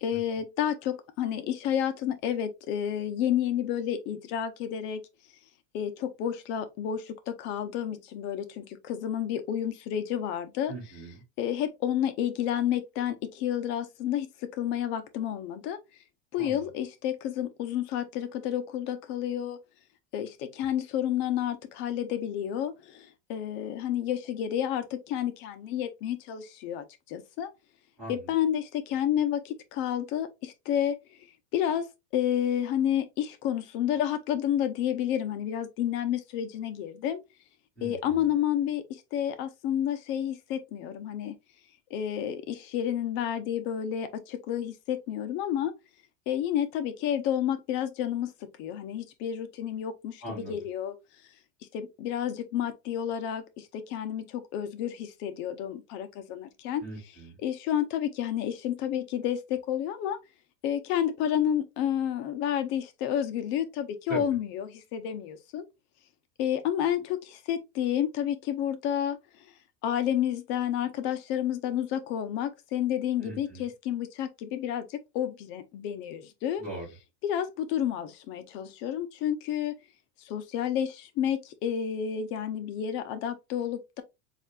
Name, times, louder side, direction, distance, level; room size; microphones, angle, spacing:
voice 1, 0.0-5.0 5.7-10.7 11.4-15.8 16.3-19.6 20.1-27.5 28.1-31.0 31.5-37.2 37.8-41.4 41.9-45.7 46.3-48.3 48.6-50.9 51.7-56.8 57.4-60.2 60.6-65.6 66.4-69.4 69.8-76.6 77.2-79.8 80.2-84.0, left 10 dB, 35° left, 0.5 m, -30 dB
voice 2, 10.7-11.2 16.4-16.7 28.0-28.3 37.8-38.3 50.2-50.6 56.8-57.4 64.1-64.3 73.2-73.6 76.6-76.9, right 1 dB, ahead, 2.3 m, -39 dB
6.9 x 2.5 x 2.3 m
supercardioid pair, 175°, 35 cm